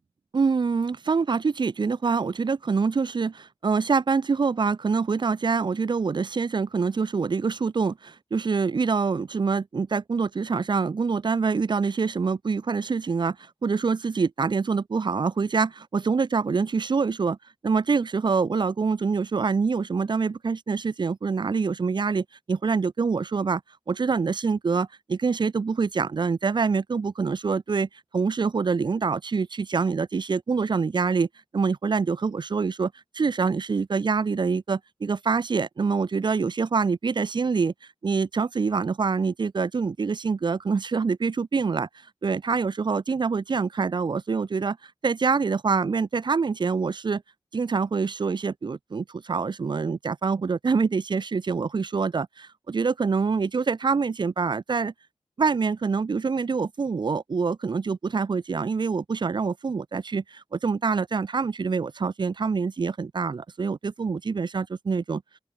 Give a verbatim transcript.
嗯，方法去解决的话，我觉得可能就是，嗯，下班之后吧，可能回到家，我觉得我的先生可能就是我的一个树洞，就是遇到什么，嗯在工作职场上、工作单位遇到那些什么不愉快的事情啊，或者说自己哪点做的不好啊，回家我总得找个人去说一说。那么这个时候，我老公总就说啊，你有什么单位不开心的事情，或者哪里有什么压力，你回来你就跟我说吧，我知道你的性格，你跟谁都不会讲的，你在外面更不可能说对同事或者领导去去讲你的这些工作上的压力。那么你回来你就和我说一说，至少你是一个压力的一个一个发泄。那么我觉得有些话你憋在心里，你长此以往的话，你这个就你这个性格，可能是让你憋出病来。对，他有时候经常会这样开导我，所以我觉得在家里的话，面在他面前我是经常会说一些，比如嗯吐槽什么甲方或者单位的一些事情，我会说的。我觉得可能也就在他面前吧，在外面可能比如说面对我父母，我可能就不太会这样，因为我不想让我父母再去我这么大了，再让他们去为我操心，他们年纪也很大了，所以我对父母基本上就是那种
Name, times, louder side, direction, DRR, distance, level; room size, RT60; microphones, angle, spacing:
voice 1, 0.3-13.4 13.6-17.4 17.6-23.6 23.9-27.9 28.1-31.3 31.5-37.7 38.0-41.9 42.2-44.8 45.0-47.2 47.5-54.9 55.4-65.2, right 5 dB, 50° right, 0.5 m, -25 dB
open air
wide cardioid pair, 70°, 10 cm